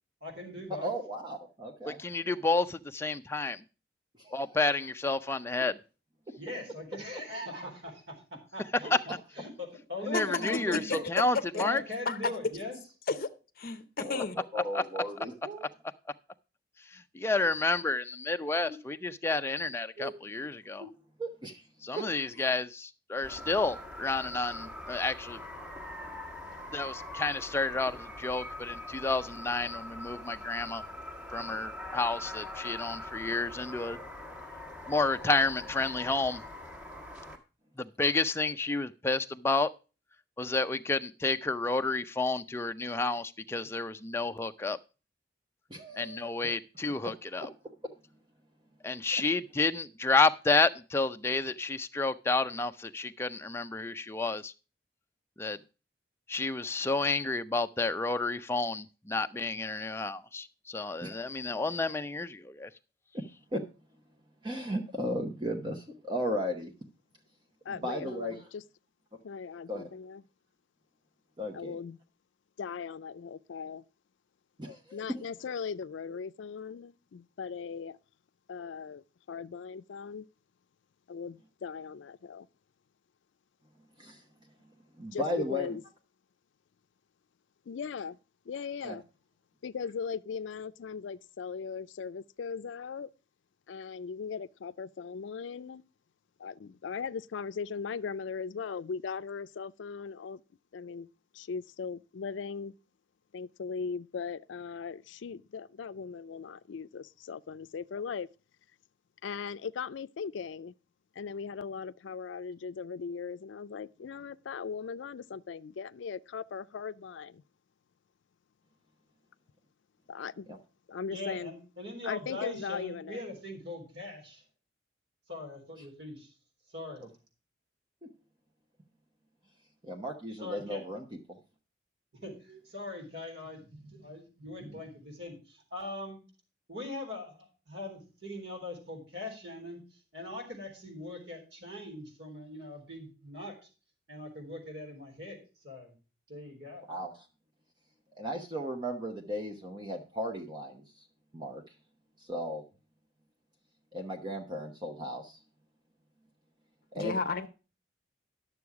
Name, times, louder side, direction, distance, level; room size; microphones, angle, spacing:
voice 1, 0.2-0.9 6.4-8.1 8.5-8.9 9.4-11.1 11.5-12.7 121.1-124.4 125.3-126.3 126.7-127.1 130.4-130.8 132.2-136.2 136.7-139.8 140.1-143.7 144.1-145.4 145.6-145.9 146.3-146.9, left 2 dB, 70° right, 3.9 m, -41 dB
voice 2, 0.8-2.0 2.2-2.3 4.2-4.6 14.0-15.7 18.7-18.8 20.0-20.2 20.8-20.9 21.2-21.6 22.0-22.1 22.3-22.4 45.7-46.5 61.0-61.1 63.1-63.2 63.5-63.6 64.4-66.7 67.7-68.4 69.7-69.9 71.4-71.7 74.6-75.0 84.0-84.2 85.0-85.7 88.8-88.9 120.5-120.6 129.8-131.4 146.9-147.2 148.1-150.8 151.3-151.6 152.2-152.6 153.9-155.4 156.9-157.2, equal, 25° right, 0.9 m, -36 dB
voice 3, 1.9-3.6 4.3-5.7 10.0-11.8 14.7-14.8 16.9-20.8 21.8-25.4 26.7-30.8 31.3-34.0 34.9-36.4 37.8-39.7 40.4-44.8 45.9-47.5 48.8-54.5 55.4-55.6 56.3-62.7, left 3 dB, 15° left, 0.4 m, -30 dB
voice 4, 10.1-11.0 11.5-11.6 12.1-12.3 13.1-13.3 13.6-14.4 157.0-157.5, left 4 dB, 50° left, 0.7 m, -32 dB
sound 1, 23.2-37.4, left 1 dB, 5° right, 1.4 m, -43 dB
voice 5, 67.6-68.6 69.2-70.2 71.5-72.0 72.6-73.8 74.9-78.0 78.5-80.3 81.1-82.5 85.1-85.8 87.7-88.2 88.5-89.0 89.6-93.1 93.7-95.8 96.4-100.4 100.7-101.1 101.3-102.7 103.3-108.3 109.2-110.7 111.2-117.4 120.1-120.5 120.9-121.5 122.0-123.2, left 6 dB, 85° left, 0.4 m, -39 dB
11.5 x 6.9 x 4.7 m
head